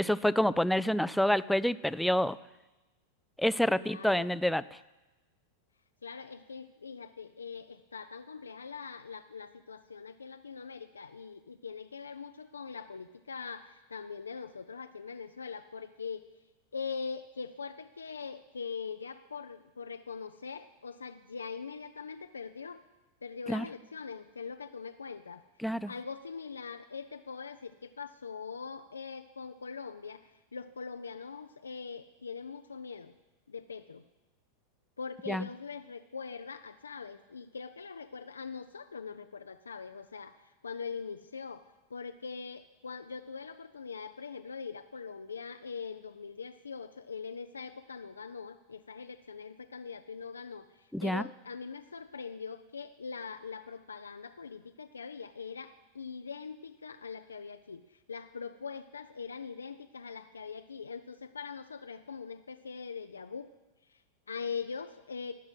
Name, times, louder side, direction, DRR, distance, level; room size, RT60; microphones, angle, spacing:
voice 1, 0.0-2.4 3.4-4.6 23.5-23.7 25.6-25.9 35.3-35.5 50.9-51.2, left 1 dB, ahead, 16 dB, 0.3 m, -28 dB
voice 2, 3.7-4.3 6.0-16.3 16.7-22.8 23.2-25.4 25.9-33.1 33.5-34.0 35.0-41.6 41.9-63.5 63.9-65.5, left 5 dB, 80° left, 8 dB, 0.4 m, -42 dB
16.0 x 6.2 x 7.8 m, 1.1 s
figure-of-eight pair, 90°, 0 cm